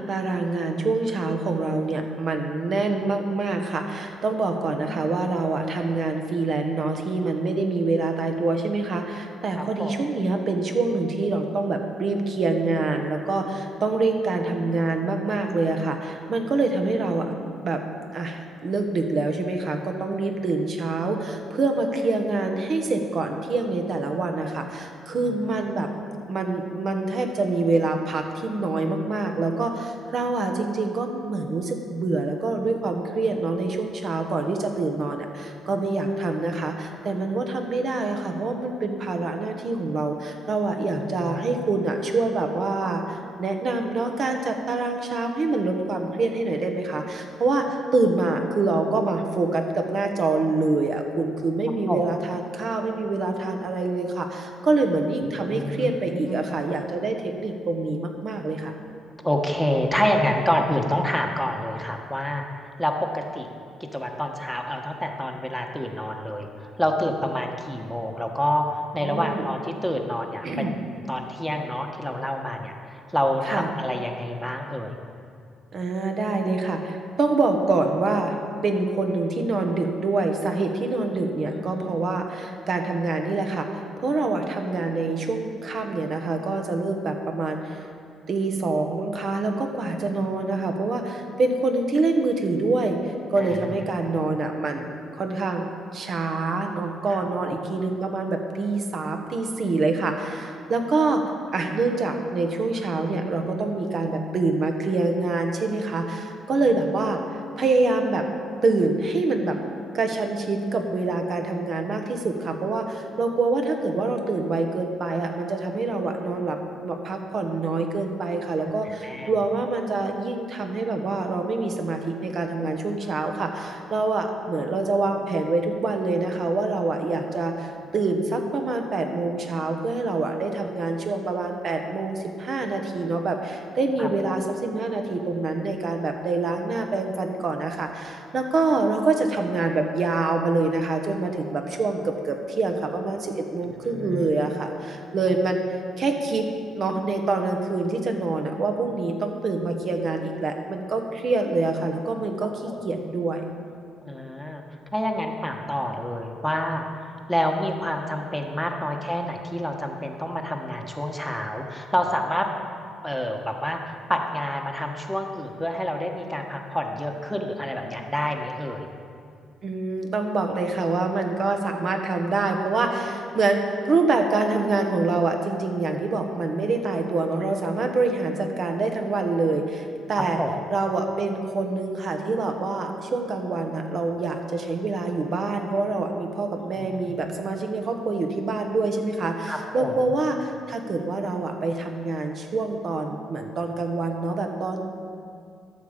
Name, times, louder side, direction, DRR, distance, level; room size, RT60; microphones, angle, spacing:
voice 1, 0.1-17.8 18.1-25.9 26.3-58.7 69.0-69.4 70.4-70.7 73.4-73.7 75.7-87.9 88.3-101.2 101.5-107.2 107.6-108.3 108.6-109.6 109.9-146.5 146.8-153.4 169.6-180.4 180.7-194.9, right 3 dB, 50° right, 5 dB, 1.2 m, -26 dB
voice 2, 9.6-9.9 25.2-25.3 25.7-26.2 40.9-41.9 51.9-52.0 55.2-56.5 59.2-62.4 62.8-63.5 63.9-70.6 71.1-74.9 81.4-82.1 93.4-93.6 97.1-97.5 106.5-106.6 119.0-119.3 134.0-134.1 143.9-144.3 152.7-152.8 154.0-154.6 154.9-156.8 157.3-162.5 163.0-168.9 180.4-180.5 186.8-187.2 189.5-189.9, equal, ahead, 2 dB, 1.2 m, -28 dB
12.5 x 7.1 x 5.1 m, 2.4 s
cardioid pair, 90°, 0 cm